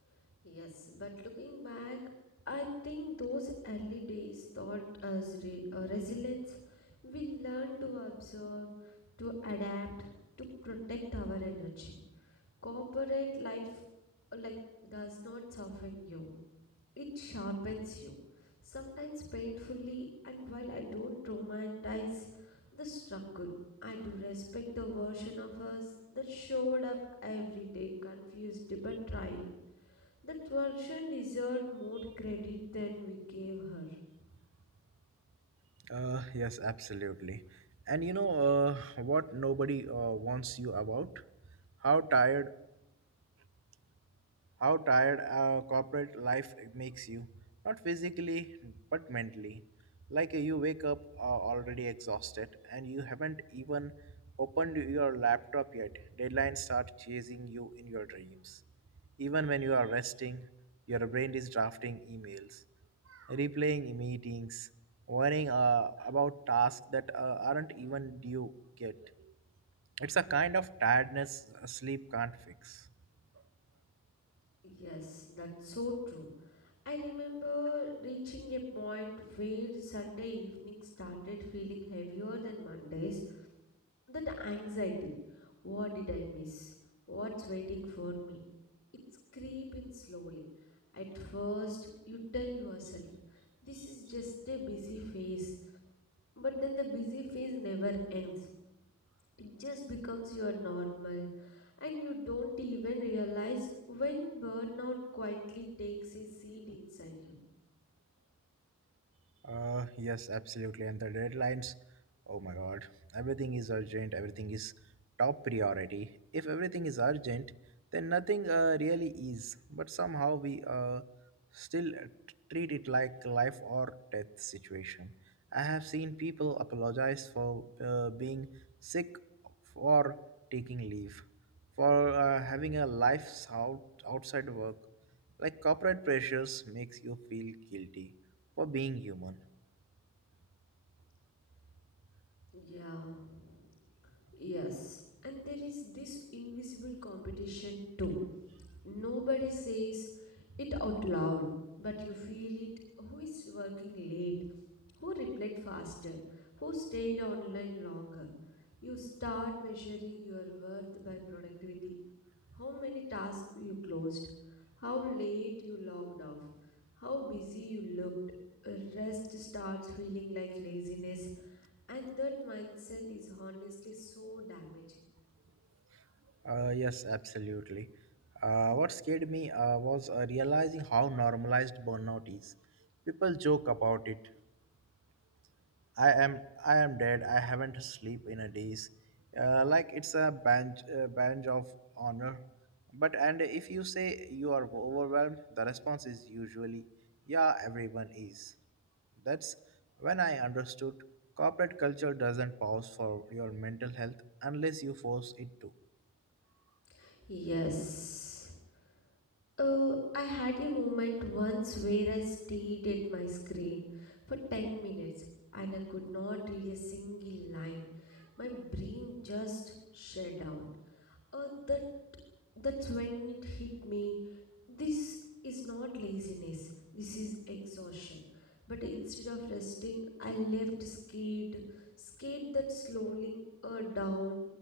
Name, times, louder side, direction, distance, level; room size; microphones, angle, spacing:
voice 1, 0.4-2.0 2.5-12.0 12.6-13.8 14.3-14.5 14.8-16.3 17.0-18.1 18.6-23.5 23.8-29.5 29.9-34.0 74.6-83.5 84.1-85.1 85.4-86.7 87.1-88.4 89.3-90.4 90.9-93.1 93.3-95.5 96.4-98.5 99.4-107.1 142.5-143.6 144.3-148.1 148.8-151.4 151.8-152.7 153.0-154.3 155.0-158.3 158.8-162.0 162.6-164.2 164.8-166.5 167.0-168.1 168.6-175.0 206.9-208.5 209.6-215.3 215.5-221.8 222.6-224.4 224.7-225.2 225.4-234.4, left 1 dB, 60° left, 3.7 m, -39 dB
voice 2, 35.9-37.4 37.9-41.1 41.8-42.5 44.6-47.3 47.6-49.6 50.1-53.9 54.4-55.9 56.2-58.6 59.2-60.5 60.9-62.6 63.1-64.7 65.1-68.5 68.8-69.3 70.0-72.8 109.4-111.7 112.3-112.9 113.1-114.7 115.2-117.5 117.9-121.0 121.5-122.1 122.5-125.1 125.5-128.5 128.8-129.1 129.8-130.2 130.5-131.2 131.8-134.8 135.4-138.1 138.6-139.4 176.4-177.9 178.4-182.5 183.1-184.2 186.0-188.9 189.3-191.7 192.0-192.4 192.9-196.8 197.3-198.5 199.3-199.5 200.0-201.0 201.4-204.2 204.4-205.7, right 4 dB, 65° right, 0.8 m, -33 dB
22.0 x 18.5 x 9.8 m
head